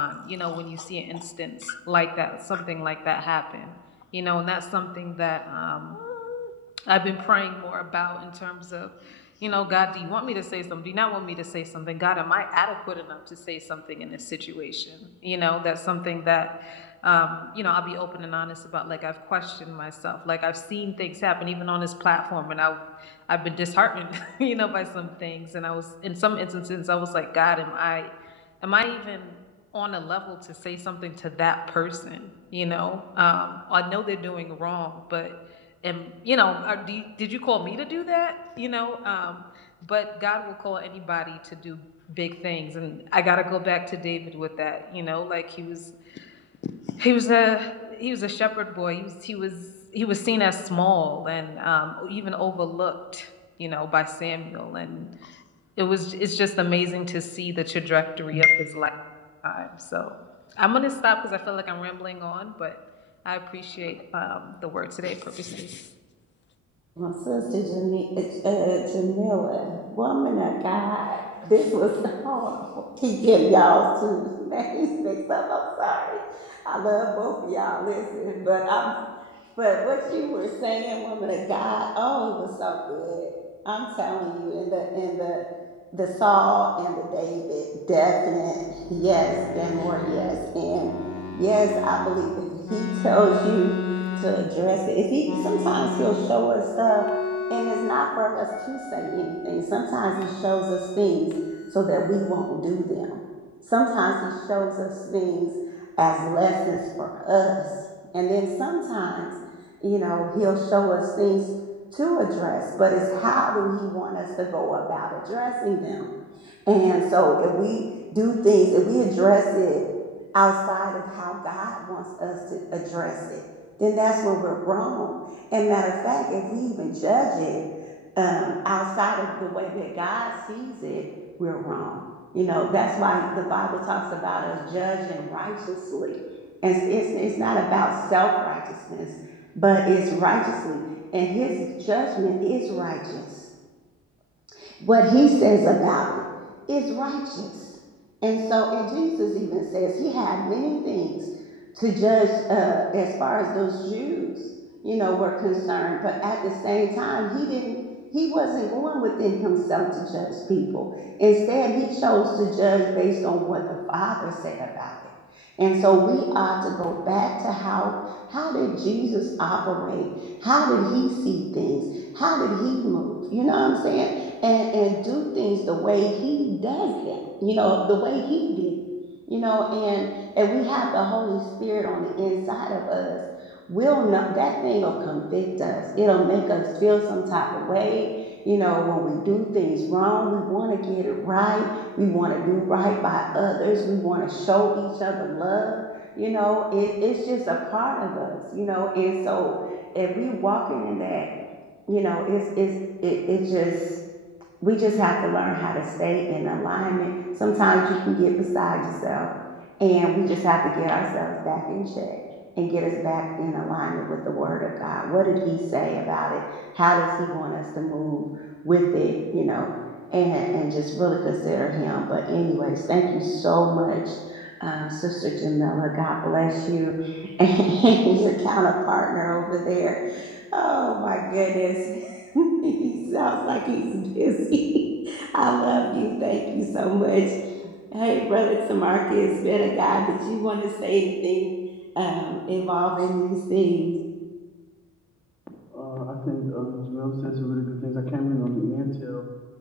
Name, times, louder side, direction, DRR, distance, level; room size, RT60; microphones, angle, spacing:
voice 1, 0.0-3.7 4.1-6.5 6.9-28.1 28.6-29.4 29.7-35.3 35.8-39.4 39.9-45.8 46.1-46.3 46.6-46.7 47.0-49.6 49.9-53.3 53.6-55.4 55.8-58.9 59.4-60.2 60.6-62.8 63.2-65.9, left 8 dB, 40° left, 13 dB, 0.5 m, -26 dB
voice 2, 67.0-78.9 79.6-83.3 83.6-85.4 85.9-90.9 91.3-97.1 97.5-101.3 101.7-103.1 103.7-107.7 108.1-109.3 109.8-111.5 111.9-116.1 116.4-117.8 118.1-119.8 120.3-123.4 123.8-127.6 128.2-131.0 131.4-132.0 132.3-136.2 136.6-140.8 141.1-143.5 144.5-146.2 146.7-147.8 148.2-151.3 151.7-154.5 154.8-157.8 158.1-164.9 165.3-178.7 179.3-201.3 201.9-202.7 203.0-204.0 204.6-209.3 209.8-212.2 212.6-219.7 220.1-241.5 242.0-244.0, right 2 dB, 15° right, 0 dB, 0.9 m, -23 dB
sound 1, 88.6-92.2 92.6-94.8 95.2-96.5 96.8-98.1 98.5-99.6 100.2-101.1 101.3-102.5, left 6 dB, 90° left, 1.0 m, -32 dB
voice 3, 245.7-249.2, left 1 dB, 5° left, -3 dB, 1.8 m, -28 dB
10.0 x 4.8 x 5.5 m, 1.4 s
cardioid pair, 90°, 30 cm